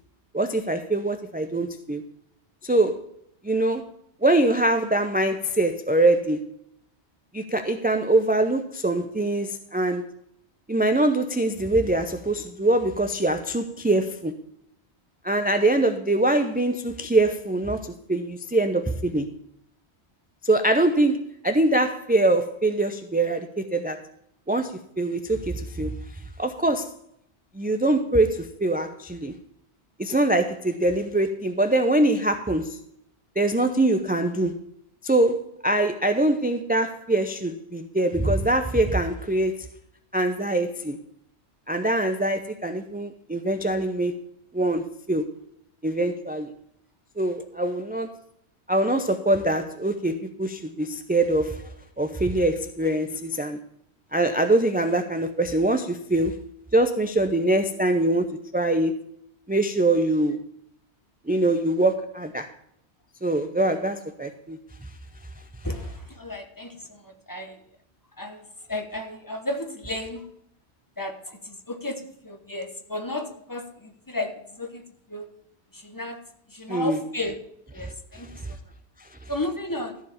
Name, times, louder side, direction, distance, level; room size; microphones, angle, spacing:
voice 1, 0.3-2.0 2.6-3.0 3.4-3.8 4.2-6.4 7.3-10.1 10.7-14.4 15.2-19.3 20.4-24.0 24.5-26.0 26.4-26.9 27.5-29.3 30.0-32.8 33.4-34.6 35.0-39.7 40.1-41.0 41.7-44.2 44.5-45.3 45.8-46.5 47.2-48.1 48.7-51.6 52.0-53.1 53.4-53.6 54.1-56.4 56.7-58.9 59.5-60.4 61.3-62.5 63.2-64.6 76.7-77.0, right 2 dB, 15° right, 0.4 m, -23 dB
voice 2, 65.6-67.6 68.2-70.3 71.0-75.3 75.7-77.4 77.7-78.5 79.3-80.0, left 1 dB, 20° left, 1.1 m, -34 dB
14.0 x 4.9 x 6.9 m
omnidirectional pair, 1.1 m